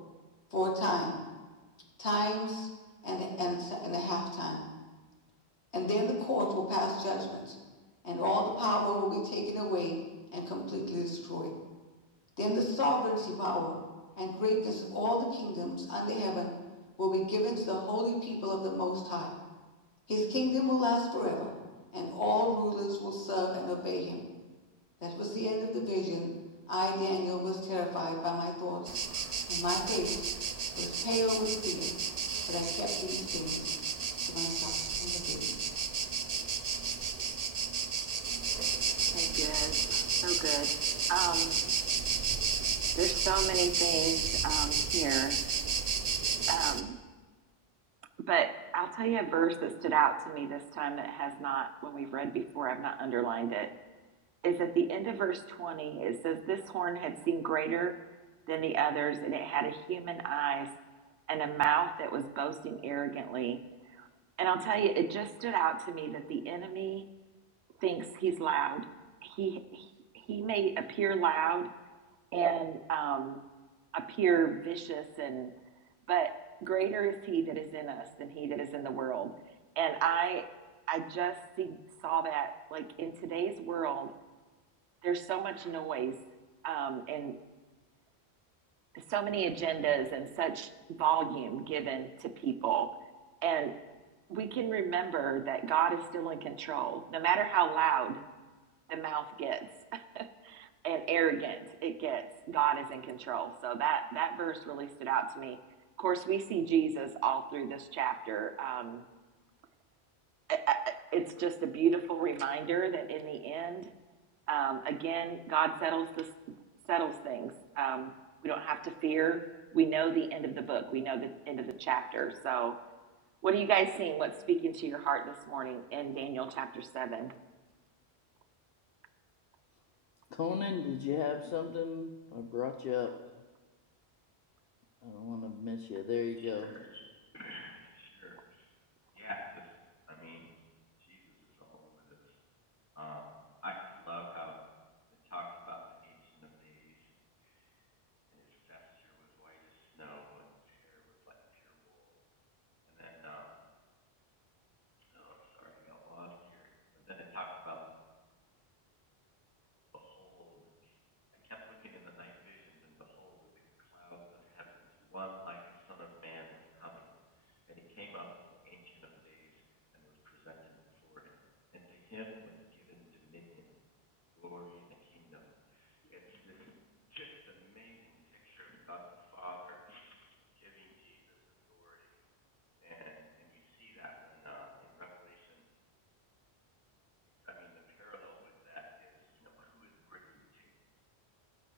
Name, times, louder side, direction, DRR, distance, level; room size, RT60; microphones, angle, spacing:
voice 1, 0.5-1.2 2.0-2.7 3.0-4.7 5.7-7.6 8.0-10.0 10.3-11.6 12.4-13.8 14.2-16.5 17.0-19.4 20.1-21.5 21.9-24.3 25.0-26.3 26.7-29.0 29.5-30.3 30.8-31.9 32.5-33.8 34.2-35.6, left 1 dB, 85° left, -1 dB, 2.1 m, -32 dB
sound 1, 28.9-46.8, right 6 dB, 45° right, 0.6 m, -32 dB
voice 2, 39.1-40.8 41.1-41.6 43.0-45.4 46.5-47.0 48.3-53.7 54.4-58.0 58.5-60.7 61.3-63.6 64.0-64.1 64.4-67.1 67.8-68.9 69.2-69.9 70.3-71.7 72.3-73.4 73.9-75.5 76.1-76.3 76.6-79.3 79.8-80.5 80.9-84.1 85.0-86.1 86.6-87.3 88.9-92.9 93.4-93.7 94.3-98.2 98.9-105.6 106.0-109.0 110.5-113.9 114.5-116.3 116.9-118.1 118.4-119.4 119.7-122.8 123.4-127.3, right 8 dB, 90° right, 12 dB, 0.9 m, -32 dB
voice 3, 130.3-133.1 135.0-136.7, left 7 dB, 65° left, 6 dB, 0.8 m, -35 dB
voice 4, 136.4-137.0 137.3-138.7 139.1-139.8 140.1-140.5 141.0-142.3 143.0-143.3 143.6-144.6 145.2-147.1 147.4-147.5 148.3-152.1 152.9-153.5 155.1-156.7 156.9-157.8 159.9-161.0 161.3-167.1 167.5-169.6 169.9-171.4 171.7-173.8 174.4-176.8 177.1-181.4 181.7-182.1 182.8-185.6 187.4-190.8, equal, 15° left, -2 dB, 2.0 m, -51 dB
16.0 x 6.7 x 4.5 m, 1.3 s
omnidirectional pair, 1.1 m